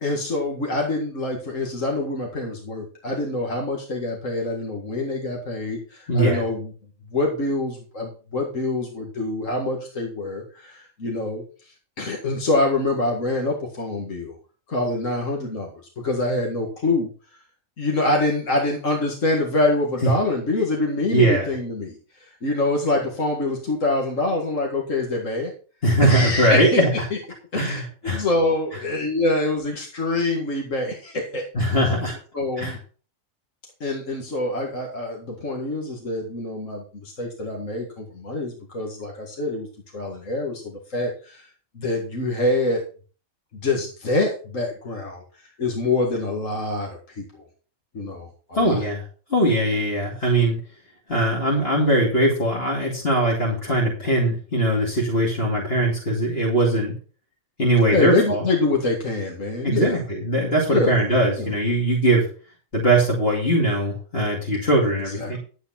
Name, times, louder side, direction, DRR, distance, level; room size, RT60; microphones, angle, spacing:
voice 1, 0.0-6.7 7.1-14.4 14.7-15.7 16.0-17.1 17.8-22.0 22.3-25.5 26.0-26.8 27.5-31.8 32.3-32.8 33.8-39.7 39.9-41.5 41.7-42.8 43.5-45.2 45.6-47.4 47.9-48.8 57.9-60.0 60.7-60.9 61.4-61.5 65.2-65.4, left 2 dB, 65° left, 0 dB, 2.3 m, -25 dB
voice 2, 6.1-6.4 21.1-21.5 25.8-26.9 27.5-28.2 31.5-32.2 32.6-32.8 48.6-49.0 49.3-50.6 51.1-56.9 57.6-58.4 59.6-62.3 62.7-65.4, right 1 dB, 45° left, -3 dB, 2.9 m, -21 dB
11.5 x 8.2 x 4.3 m, 0.38 s
omnidirectional pair, 1.4 m